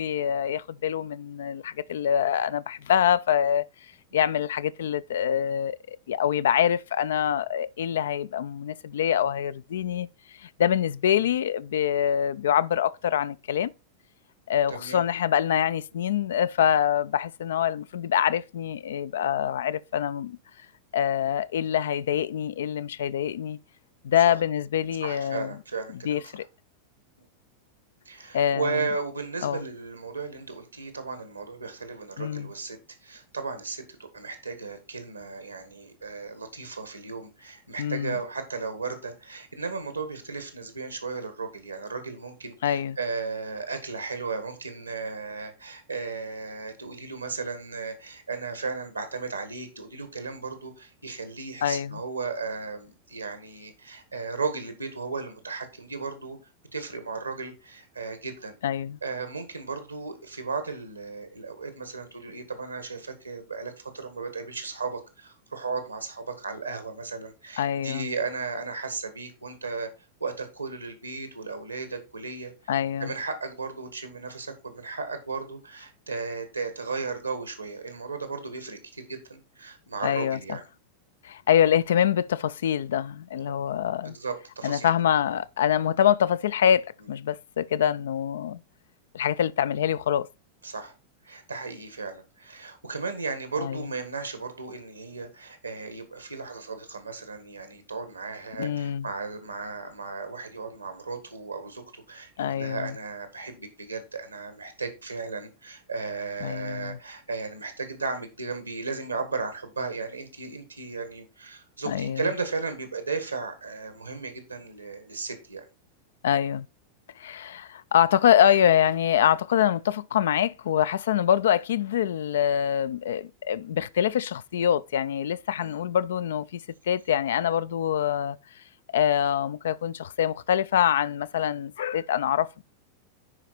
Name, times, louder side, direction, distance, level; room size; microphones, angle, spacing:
voice 1, 0.0-3.7 4.1-10.1 10.4-13.7 14.5-20.4 20.9-23.6 24.0-25.5 26.0-26.4 28.3-28.8 29.4-29.6 32.2-32.5 37.8-38.2 42.6-43.0 51.6-52.0 58.6-59.0 67.6-68.1 72.7-73.1 80.0-80.6 81.2-84.2 84.6-88.6 89.1-90.3 93.6-93.8 98.6-99.1 102.4-102.9 106.4-107.0 111.9-112.2 116.2-116.7 117.2-128.4 128.9-132.6, left 9 dB, 60° left, 0.4 m, -25 dB
voice 2, 14.7-15.0 24.3-24.4 25.0-26.4 28.1-56.4 56.7-58.6 59.0-69.9 70.2-72.7 73.0-80.6 84.0-84.9 90.6-90.9 91.2-115.7 118.4-118.6 125.5-125.8, right 4 dB, 80° right, 1.7 m, -35 dB
9.9 x 4.8 x 4.3 m
figure-of-eight pair, 90°, 0 cm